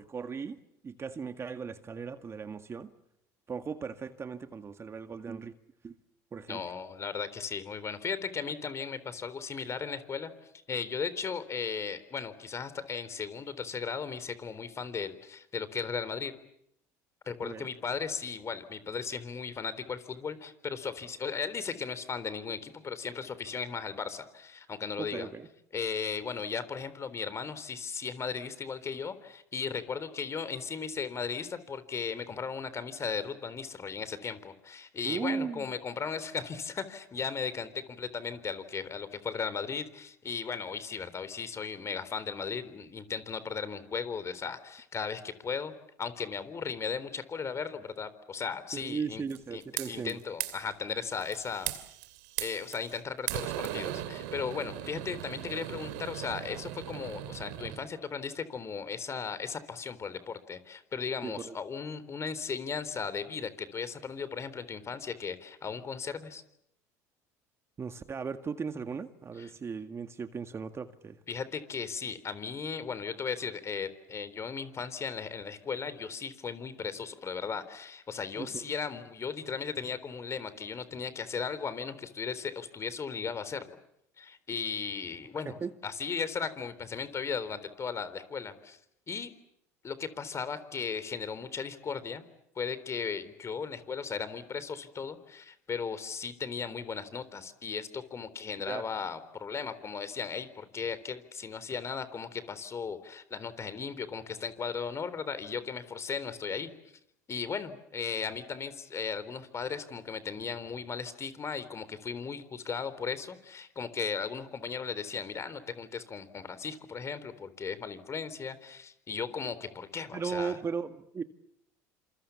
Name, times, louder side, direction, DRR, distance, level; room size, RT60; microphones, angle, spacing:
voice 1, 0.0-2.9 3.5-5.5 5.8-5.9 6.3-6.6 17.4-17.7 25.0-25.5 35.0-35.7 48.7-50.2 61.2-61.6 67.8-71.2 78.4-78.8 85.5-85.7 98.7-98.8 120.1-121.2, right 5 dB, 30° right, 8 dB, 1.9 m, -37 dB
voice 2, 6.5-10.3 10.7-16.3 17.3-25.3 25.7-45.7 46.0-49.2 49.5-49.6 49.9-51.7 52.4-66.4 69.4-69.5 71.3-83.8 84.2-88.8 89.1-89.3 89.8-92.2 92.6-106.7 107.3-120.6, left 6 dB, 35° left, 14 dB, 3.8 m, -36 dB
sound 1, 49.3-50.1 50.4-50.6 51.1-53.0 53.3-57.9, right 14 dB, 75° right, 2.7 m, -38 dB
29.5 x 27.5 x 7.2 m, 0.77 s
hypercardioid pair, 80°, 9 cm